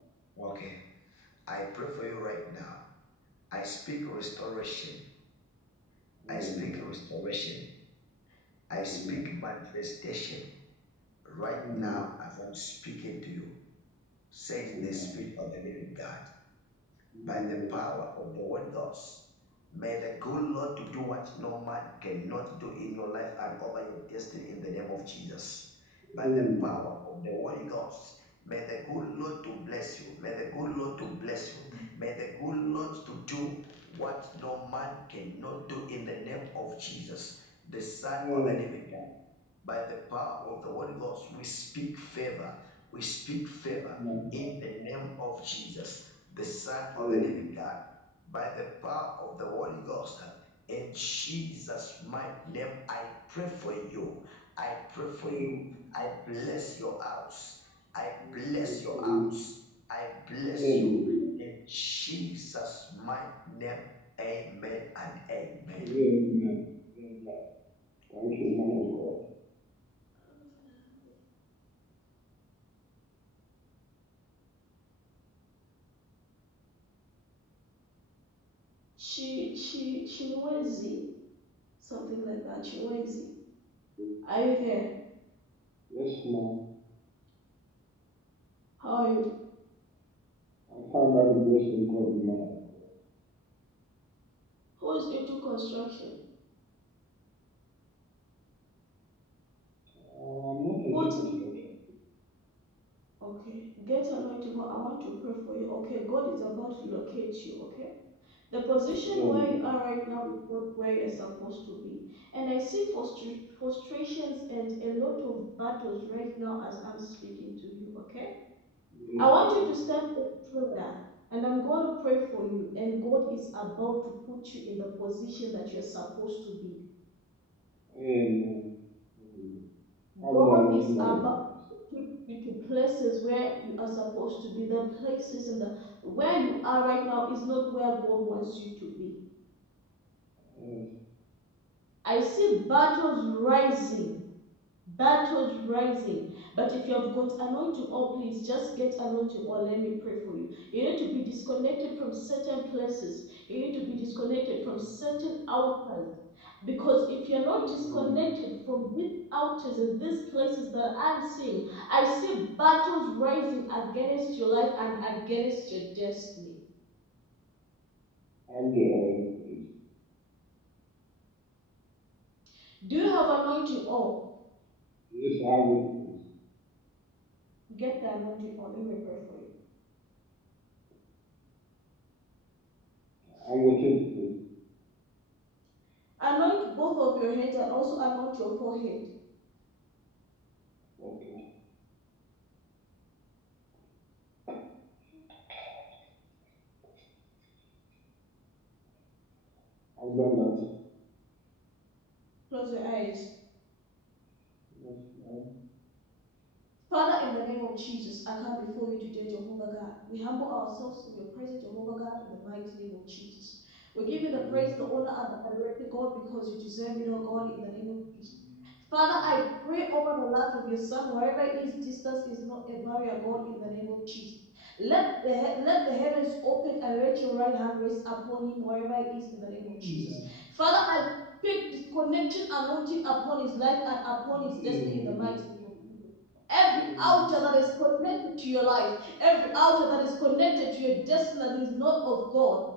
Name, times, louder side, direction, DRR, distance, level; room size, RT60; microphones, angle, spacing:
voice 1, 0.4-0.8 1.1-2.9 3.5-5.1 6.3-7.7 8.7-10.5 11.2-13.6 14.3-16.2 17.2-19.2 19.7-39.1 39.6-44.0 44.3-47.8 48.3-50.3 50.7-55.6 55.9-57.5 57.9-59.5 59.9-61.0 61.4-63.9 64.2-65.9 70.2-71.2, left 1 dB, 75° left, -1 dB, 0.6 m, -38 dB
voice 2, 6.2-6.8 8.7-9.2 11.6-12.0 14.5-15.2 17.1-17.8 26.1-26.8 38.2-38.6 44.0-44.5 47.0-47.4 55.3-55.5 58.6-59.2 60.5-61.3 65.8-66.6 66.9-67.4 68.1-69.2 84.0-84.1 85.9-86.6 90.7-92.9 100.1-101.8 109.1-109.7 118.9-119.2 119.5-119.6 127.9-128.7 129.2-129.6 130.2-131.2 140.5-140.8 157.9-158.2 168.5-169.6 175.1-176.1 183.4-184.3 191.0-191.4 194.5-194.6 195.5-195.8 200.0-200.6 204.8-205.4 210.9-211.1 214.1-214.7 216.9-217.8 218.3-218.6 229.7-230.2 234.3-235.3 235.7-235.8 237.0-237.2, equal, 10° right, -7 dB, 0.6 m, -30 dB
voice 3, 79.0-81.0 81.9-83.2 84.3-84.9 88.8-89.3 94.8-96.1 100.9-101.3 103.2-107.9 108.5-112.0 112.3-113.3 113.6-118.3 119.2-120.1 120.5-120.9 121.3-123.9 124.3-126.7 130.2-131.3 131.9-135.7 136.0-139.1 142.0-144.1 144.9-146.2 146.5-150.5 150.7-153.1 153.5-156.0 156.6-159.0 159.3-166.5 172.8-174.1 177.7-179.4 186.2-189.0 202.5-203.2 206.9-213.5 213.9-218.2 218.9-224.3 224.6-230.0 230.5-231.0 231.4-235.7 236.5-242.6, right 1 dB, 65° right, -5 dB, 1.0 m, -30 dB
2.7 x 2.0 x 3.2 m, 0.84 s
head